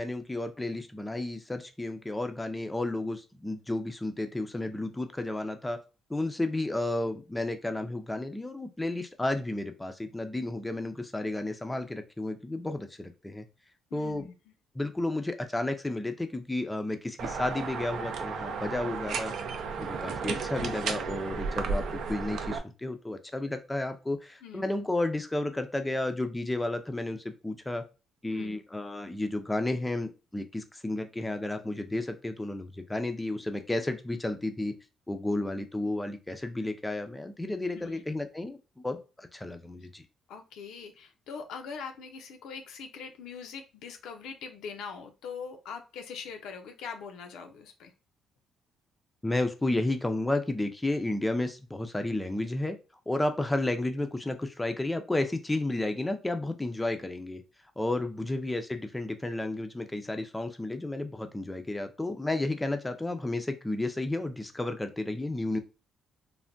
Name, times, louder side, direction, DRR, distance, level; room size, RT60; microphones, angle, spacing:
voice 1, 0.0-5.8 6.1-13.5 13.9-14.3 14.8-19.3 19.8-27.8 28.2-34.7 35.1-40.0 49.2-52.8 53.1-57.4 57.8-65.6, left 2 dB, 10° left, 7 dB, 0.4 m, -32 dB
voice 2, 13.9-14.3 24.4-24.7 28.3-28.6 37.7-38.0 40.3-47.9 58.2-58.3, left 6 dB, 85° left, 5 dB, 0.5 m, -42 dB
sound 1, 17.2-22.6, right 5 dB, 65° right, 0.4 m, -33 dB
3.3 x 2.1 x 2.5 m, 0.31 s
cardioid pair, 120°, 0 cm